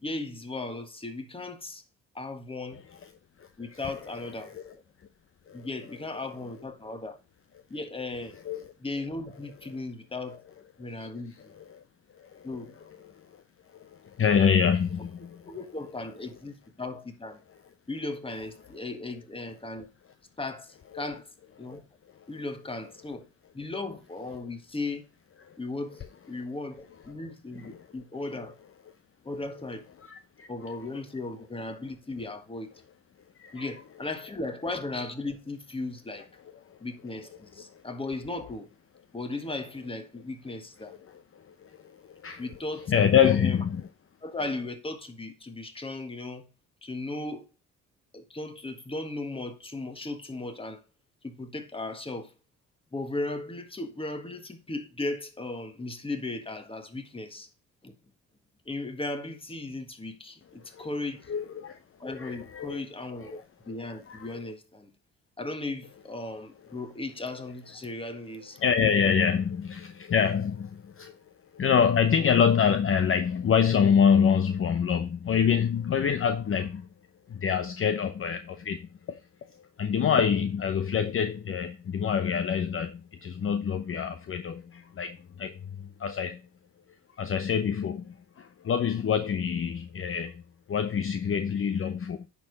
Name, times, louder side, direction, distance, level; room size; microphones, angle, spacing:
voice 1, 0.0-1.8 2.1-2.8 3.6-4.8 5.5-7.2 7.7-8.4 8.8-10.4 10.8-11.5 12.4-12.8 15.4-17.4 17.9-19.9 20.4-21.3 21.6-21.8 22.3-23.3 23.5-25.1 25.6-28.6 29.2-29.9 30.5-32.7 33.5-36.3 36.8-38.7 39.1-41.0 42.4-43.6 44.2-46.5 46.8-47.5 48.1-50.8 51.2-52.3 52.9-57.5 57.8-57.9 58.6-61.3 62.0-64.9 65.4-68.6, left 2 dB, 20° left, 1.7 m, -36 dB
voice 2, 4.4-4.7 5.5-5.7 8.4-8.6 11.0-11.1 11.6-11.8 12.2-12.5 13.1-13.3 13.7-15.4 20.9-21.0 25.5-25.6 30.0-30.5 33.4-33.6 36.6-36.8 37.7-37.8 40.9-42.5 42.9-43.8 60.7-60.9 61.3-61.8 62.2-62.8 63.2-63.7 64.1-64.4 68.6-71.2 71.5-76.9 77.3-79.2 79.8-86.4 87.2-90.4 90.7-92.3, left 7 dB, 45° left, 0.8 m, -26 dB
10.0 x 4.7 x 4.8 m
cardioid pair, 90°, 30 cm